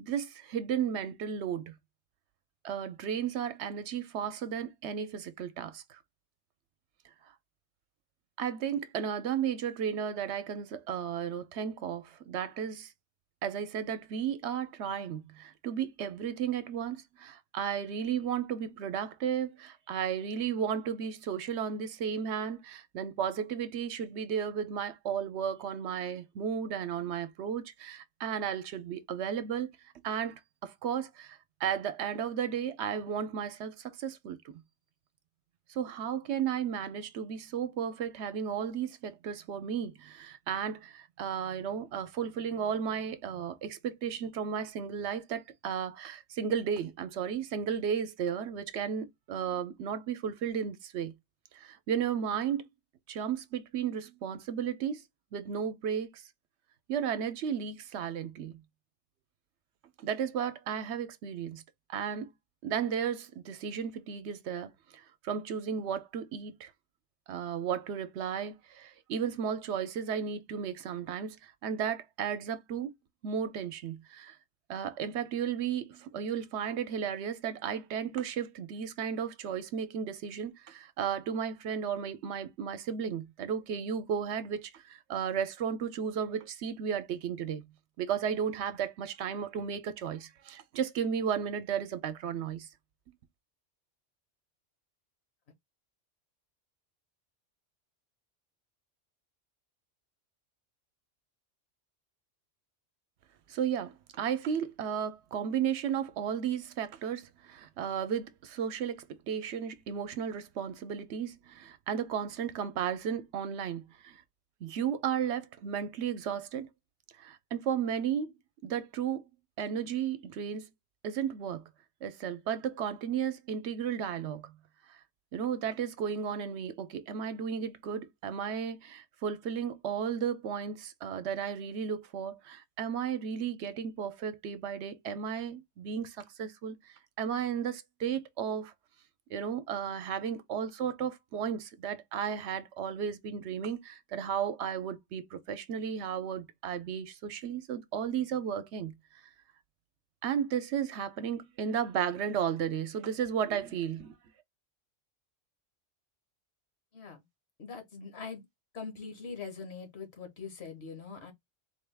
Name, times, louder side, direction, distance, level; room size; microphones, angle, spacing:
voice 1, 0.0-1.7 2.6-6.0 8.4-12.9 13.4-29.7 30.0-34.6 35.7-51.1 51.5-52.7 53.1-55.0 55.3-56.2 56.9-58.6 60.0-61.6 61.9-62.3 62.6-66.7 67.3-72.9 73.2-74.4 74.7-87.6 88.0-92.7 103.5-114.2 114.6-116.7 117.2-118.3 118.6-119.3 119.6-120.7 121.0-121.6 122.0-124.6 125.3-136.8 137.2-138.7 139.3-148.9 150.2-154.1, right 8 dB, 75° right, 0.9 m, -34 dB
voice 2, 157.6-158.4 158.7-161.3, left 5 dB, 65° left, 1.3 m, -42 dB
4.1 x 2.3 x 3.3 m
omnidirectional pair, 1.2 m